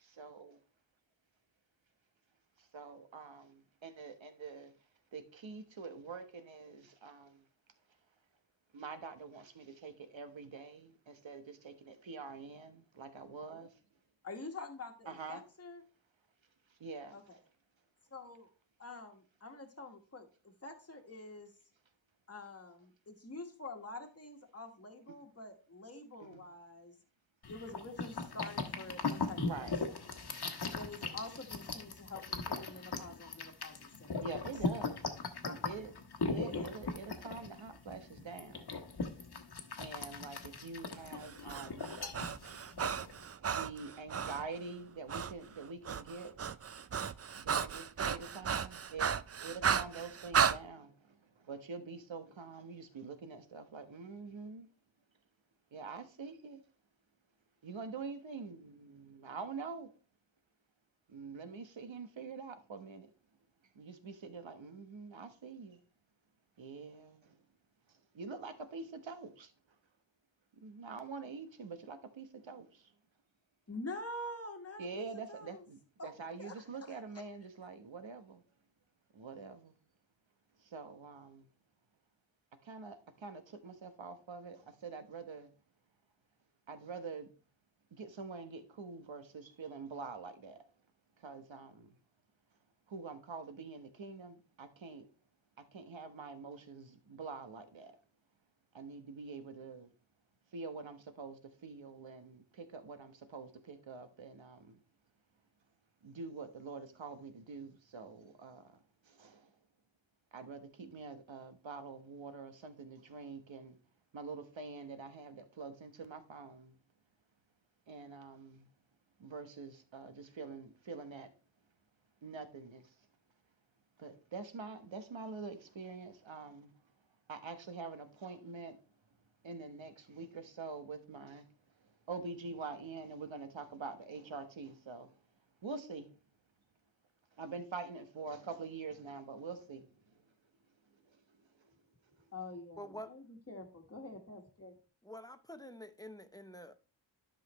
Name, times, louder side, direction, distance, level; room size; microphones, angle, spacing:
voice 1, 0.0-0.6 2.7-4.8 5.1-7.4 8.7-13.8 15.1-15.4 16.7-17.4 26.2-26.5 29.4-29.7 34.2-35.1 35.4-35.9 36.3-38.7 39.8-42.0 42.4-42.6 43.2-47.0 47.3-54.7 55.7-56.6 57.6-59.9 61.1-63.1 63.7-65.8 66.6-67.4 67.9-69.5 70.6-72.9 74.8-78.4 79.1-79.8 80.6-81.5 82.6-85.5 86.7-87.3 87.9-90.6 91.2-92.0 92.9-95.1 95.6-98.0 98.7-99.9 100.5-104.8 106.0-109.5 110.3-113.8 114.1-116.8 117.9-118.7 119.2-121.3 122.2-123.0 124.0-126.7 127.3-128.8 129.4-135.2 135.6-136.1 137.4-140.2 141.0-141.7 142.1-142.2, right 4 dB, 70° right, 1.2 m, -46 dB
voice 2, 14.2-15.8 17.1-17.4 18.1-18.5 18.8-21.5 22.3-26.9 27.5-29.7 30.7-34.2 35.4-35.6 36.4-36.7 73.7-75.6 76.0-76.9 142.3-144.7, left 2 dB, 30° left, 1.5 m, -47 dB
sound 1, 27.4-43.2, left 4 dB, 55° left, 1.3 m, -39 dB
Breathing, 41.2-44.4 45.1-45.3 45.6-50.6, right 7 dB, 35° right, 0.4 m, -34 dB
voice 3, 142.8-143.1 145.0-146.7, equal, 10° left, 0.7 m, -48 dB
11.5 x 5.7 x 3.1 m
wide cardioid pair, 85°, 47 cm